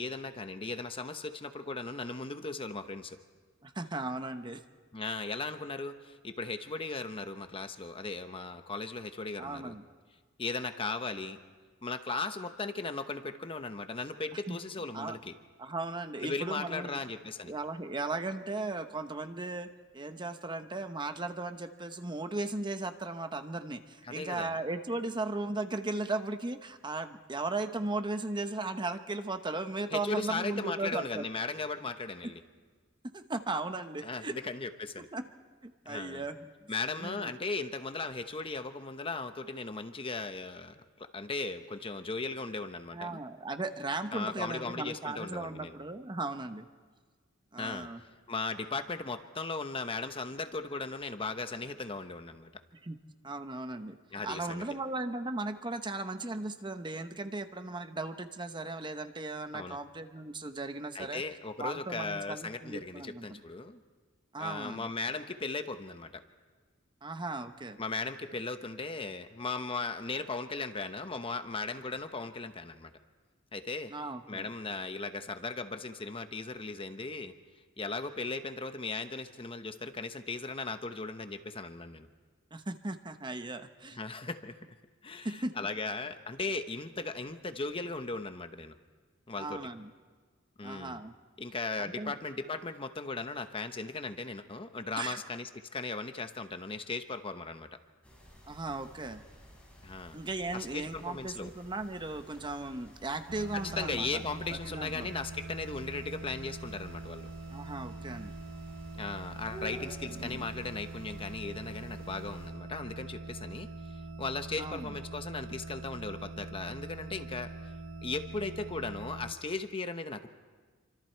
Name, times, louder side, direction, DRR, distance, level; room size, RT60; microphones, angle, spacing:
voice 1, 0.0-3.2 4.9-9.8 10.4-11.4 11.8-15.3 16.2-17.5 24.1-24.6 29.9-32.4 34.0-35.1 35.8-36.2 36.7-43.2 44.1-45.8 47.6-47.9 48.3-52.5 54.1-54.7 59.5-59.8 60.9-63.8 64.4-66.2 67.8-72.9 73.5-73.9 74.3-77.3 77.8-82.1 83.9-84.6 85.0-88.7 89.3-89.6 90.6-91.0 91.4-97.8 99.8-100.2 100.5-101.5 103.6-107.3 108.9-117.5 118.0-120.3, left 3 dB, 25° left, 9 dB, 0.9 m, -37 dB
voice 2, 3.6-4.6 9.4-9.8 14.5-14.6 14.9-15.2 15.6-17.0 17.4-31.3 33.1-34.3 35.1-35.2 35.6-36.4 37.0-37.3 42.9-46.7 47.5-48.0 52.8-53.0 53.2-54.0 54.2-61.2 61.6-63.4 64.3-64.9 67.0-67.8 73.9-74.5 82.5-84.0 85.2-85.5 89.4-89.9 90.6-91.1 91.8-92.1 95.0-95.2 98.5-99.2 100.1-104.2 104.6-105.1 107.5-108.3 110.2-110.4 114.6-114.9, right 2 dB, 25° right, 8 dB, 1.0 m, -37 dB
sound 1, 98.0-112.5, equal, 5° left, 6.5 m, -52 dB
sound 2, 103.3-119.3, right 3 dB, 70° right, 1.1 m, -44 dB
27.5 x 25.0 x 4.5 m, 1.5 s
head